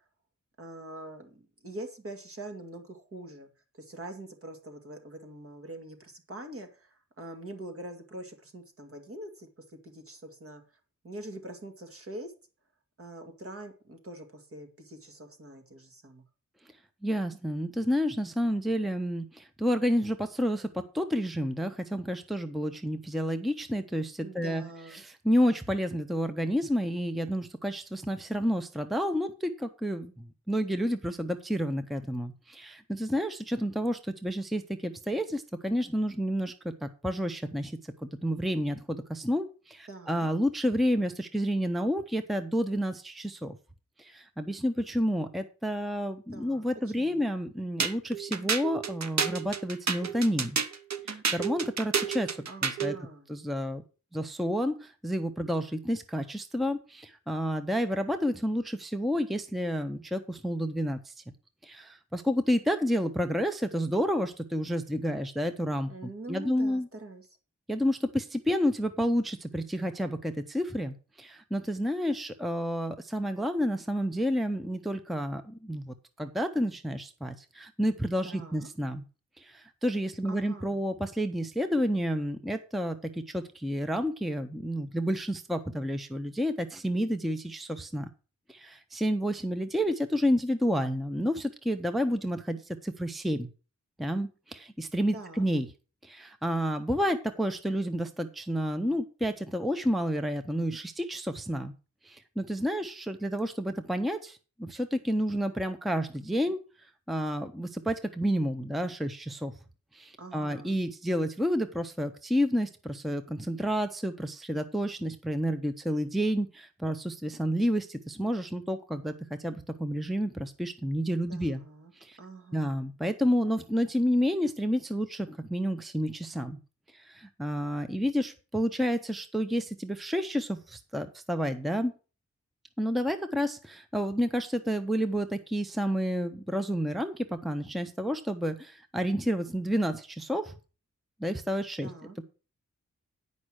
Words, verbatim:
А, и я себя ощущаю намного хуже. То есть разница просто вот в в этом времени просыпания. А, мне было гораздо проще проснуться там в одиннадцать после пяти часов сна, нежели проснуться в шесть а, утра, м, тоже после пяти часов сна этих же самых. Ясно. Ну, ты знаешь, на самом деле, м, твой организм уже подстроился под тот режим, да, хотя он, конечно, тоже был очень нефизиологичный, то есть это Да, не очень полезно для твоего организма, и я думаю, что качество сна все равно страдало, но ты, как и многие люди, просто адаптированы к этому. Но ты знаешь, с учетом того, что у тебя сейчас есть такие обстоятельства, конечно, нужно немножко так пожестче относиться к вот этому времени отхода ко сну. А, так, Лучшее время с точки зрения науки– это до двенадцати часов. Объясню почему. Это, ну, в так, это почему? время, м, лучше всего, э, вырабатывается мелатонин. Гормон, который отвечает, собственно, за этот Ага, за за сон, за его продолжительность, качество. А, да, и вырабатывается он лучше всего, если человек уснул до двенадцати. Поскольку ты и так делала прогресс, это здорово, что ты уже сдвигаешь, да, эту рамку. Я ну да, думаю стараюсь. я думаю, что постепенно у тебя получится прийти хотя бы к этой цифре. Но ты знаешь, э, самое главное на самом деле не только, ну, вот когда ты начинаешь спать, но и продолжительность Так, сна. Тоже, если мы говорим ага, про последние исследования, м, это такие четкие рамки, ну, для большинства подавляющего людей, это от семи до девяти часов сна. Семь, восемь или девять– это уже индивидуально, но все-таки давай будем отходить от цифры семь, да, и стремиться к так, ней. А, бывает такое, что людям достаточно, ну, пять это очень маловероятно, ну и шести часов сна. Но ты знаешь, для того, чтобы это понять, все-таки нужно прям каждый день а, высыпать как минимум, да, шесть часов. А, ага, И сделать выводы про свою активность, про свою концентрацию, про сосредоточенность, про энергию целый день, про отсутствие сонливости. Ты сможешь, ну, только когда ты хотя бы в таком режиме проспишь там неделю-две. так, ага, Да, поэтому, но, в- но тем не менее стремиться лучше как минимум к семи часам. А, и видишь, получается, что если тебе в шесть часов вста вставать, да, ну, давай как раз, а, вот мне кажется, это были бы такие самые разумные рамки пока, начиная с того, чтобы ориентироваться на двенадцать часов, да, и вставать в шесть. Это так.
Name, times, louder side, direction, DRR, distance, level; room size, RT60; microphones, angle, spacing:
voice 1, 0.6-3.5 3.7-10.6 11.0-12.3 13.0-16.2 24.2-25.0 39.9-40.3 46.3-46.6 47.0-47.3 52.5-53.4 65.9-67.3 78.2-78.7 80.3-80.8 95.1-95.5 110.2-110.8 121.3-121.9 122.2-122.9 141.8-142.2, right 1 dB, 50° right, 5 dB, 2.1 m, -44 dB
voice 2, 17.0-24.6 24.9-36.5 36.8-37.8 38.2-43.6 44.0-50.6 51.1-52.4 52.6-52.9 53.3-53.8 54.1-61.2 61.6-66.9 67.7-79.0 79.4-88.1 88.5-93.5 94.0-95.7 96.0-101.7 102.0-106.6 107.1-109.5 109.9-121.6 122.0-122.2 122.5-126.6 126.9-131.9 132.8-140.5 141.2-141.9 142.2-142.3, equal, ahead, 9 dB, 0.6 m, -30 dB
sound 1, 47.8-53.0, right 6 dB, 65° right, 1.1 m, -30 dB
10.0 x 5.4 x 6.3 m, 0.35 s
wide cardioid pair, 145°, 29 cm